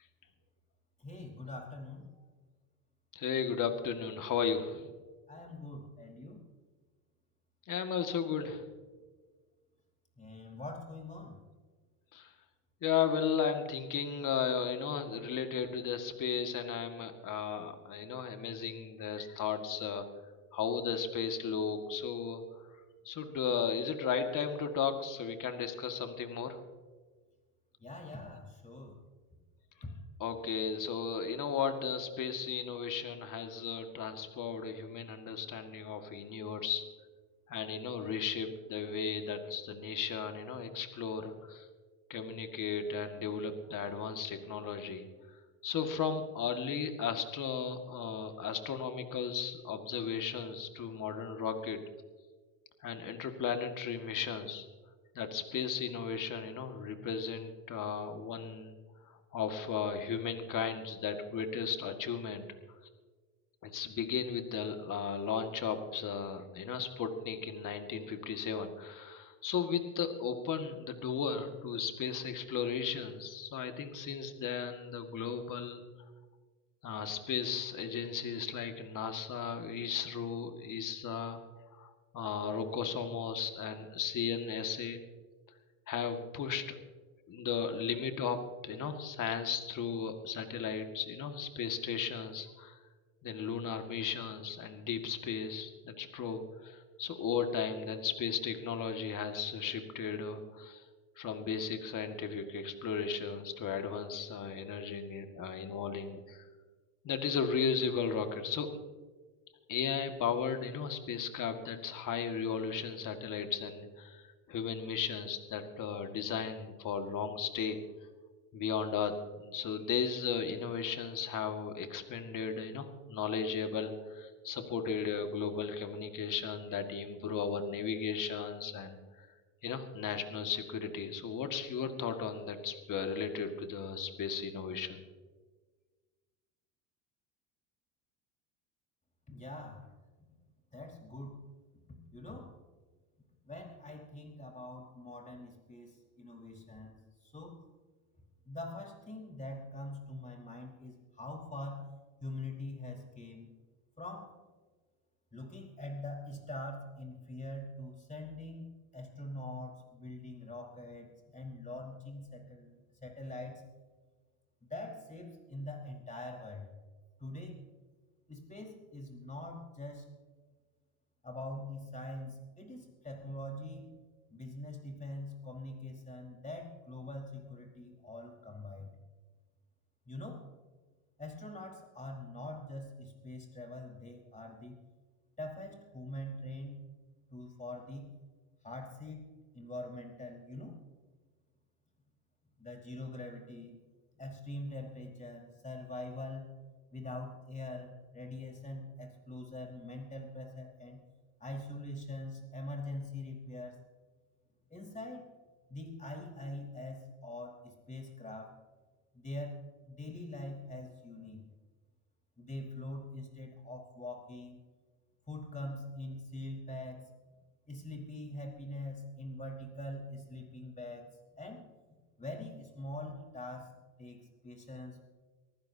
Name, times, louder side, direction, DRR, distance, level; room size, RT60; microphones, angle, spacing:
voice 1, 1.0-2.2 5.3-6.4 10.2-11.4 27.8-29.0 29.8-29.9 139.3-139.9 140.7-141.4 141.9-142.5 143.4-147.0 147.2-147.6 148.4-151.9 152.2-153.5 154.0-154.3 155.3-158.7 158.9-163.6 164.6-166.7 167.2-167.6 168.3-170.0 171.2-173.9 174.3-178.9 180.1-180.4 181.2-184.8 185.4-186.8 187.3-188.1 188.6-189.2 189.5-190.8 192.6-193.7 194.2-196.5 196.9-201.0 201.4-203.8 204.7-205.3 205.7-208.6 209.1-209.6 209.8-211.4 212.4-214.6 215.3-217.0 217.7-221.6 222.2-225.1, left 2 dB, 15° left, 1 dB, 4.7 m, -44 dB
voice 2, 3.1-4.9 7.7-8.7 12.1-12.3 12.8-20.1 20.5-22.6 23.0-26.6 30.2-36.8 37.5-41.7 42.1-45.1 45.6-51.8 52.8-54.7 55.1-58.8 59.3-62.4 63.6-75.8 76.8-81.4 81.7-85.0 85.9-86.8 87.3-92.8 93.2-100.8 101.2-106.5 107.0-108.8 109.7-114.2 114.5-117.8 118.5-129.0 129.6-135.0, left 7 dB, 45° left, 7 dB, 2.1 m, -35 dB
23.5 x 15.5 x 2.9 m, 1.4 s
supercardioid pair, 100°, 44 cm